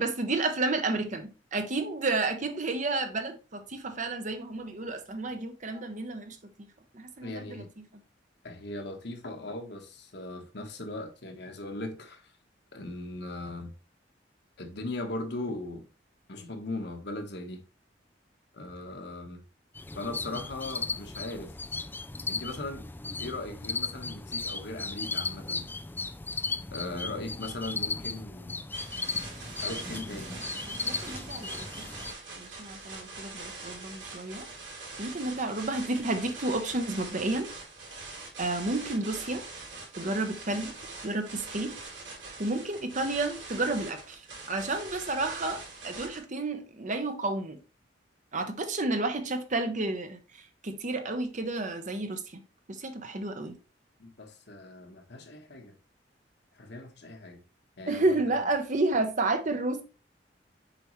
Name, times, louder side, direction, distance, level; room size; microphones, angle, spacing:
voice 1, 0.0-6.4 6.9-7.8 30.7-31.9 32.4-34.5 35.0-37.5 38.4-39.4 39.9-40.7 41.0-41.7 42.4-47.6 48.3-52.4 52.7-53.6 57.8-59.8, right 2 dB, 45° right, 0.9 m, -31 dB
voice 2, 7.2-7.7 8.4-12.3 12.7-13.7 14.6-15.9 16.3-17.6 18.5-19.4 20.0-21.5 22.3-22.9 23.2-25.7 26.7-28.7 29.6-30.4 54.0-55.8 56.5-57.4 57.8-58.2, left 2 dB, 65° left, 1.3 m, -39 dB
sound 1, 19.7-32.1, left 3 dB, 10° left, 0.3 m, -36 dB
sound 2, 28.7-46.2, right 3 dB, 85° right, 3.2 m, -43 dB
6.9 x 4.6 x 3.2 m
head